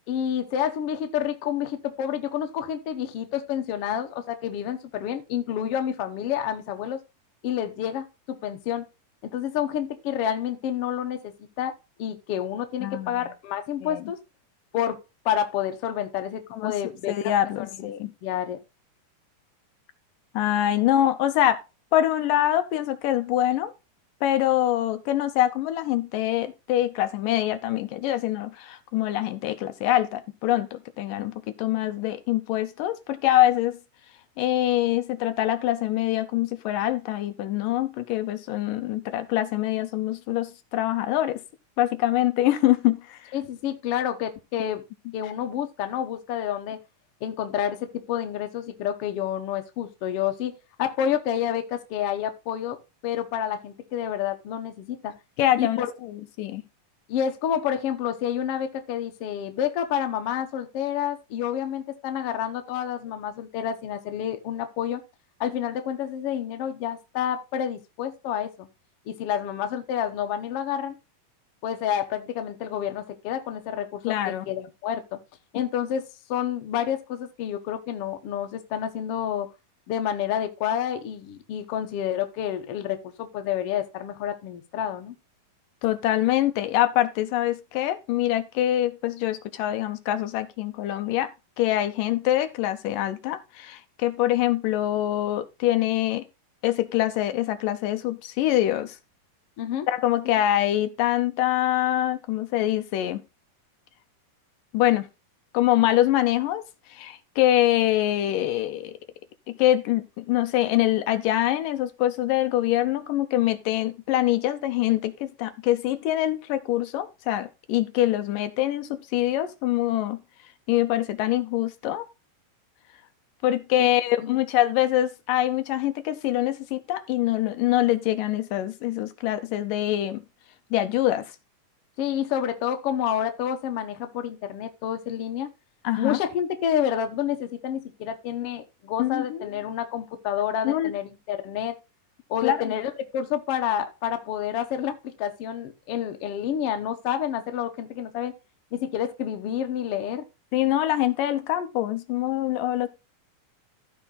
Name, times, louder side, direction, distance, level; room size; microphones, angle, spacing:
voice 1, 0.1-7.0 7.4-8.9 9.3-14.2 14.7-15.0 15.3-17.1 18.2-18.6 43.3-44.8 45.1-46.8 47.2-50.5 50.8-52.8 53.0-55.1 55.6-55.9 57.1-65.0 65.4-68.7 69.1-71.0 71.6-75.2 75.5-76.0 76.3-79.5 79.9-85.2 99.6-99.9 100.3-100.4 123.8-124.3 132.0-135.5 136.0-141.7 142.3-148.3 148.7-150.2, left 10 dB, 60° left, 1.7 m, -29 dB
voice 2, 12.8-13.2 13.8-14.0 16.5-18.1 20.3-21.6 21.9-23.7 24.2-33.8 34.4-41.4 41.8-43.3 55.4-56.6 74.0-74.5 85.8-91.3 91.6-96.2 96.6-99.0 99.9-103.2 104.7-105.1 105.5-106.6 106.9-108.9 109.5-120.2 120.7-122.1 123.4-130.2 130.7-131.3 135.8-136.2 139.0-139.5 140.6-140.9 142.4-142.7 150.5-152.9, left 13 dB, 80° left, 2.4 m, -24 dB
14.0 x 4.9 x 4.0 m
omnidirectional pair, 4.0 m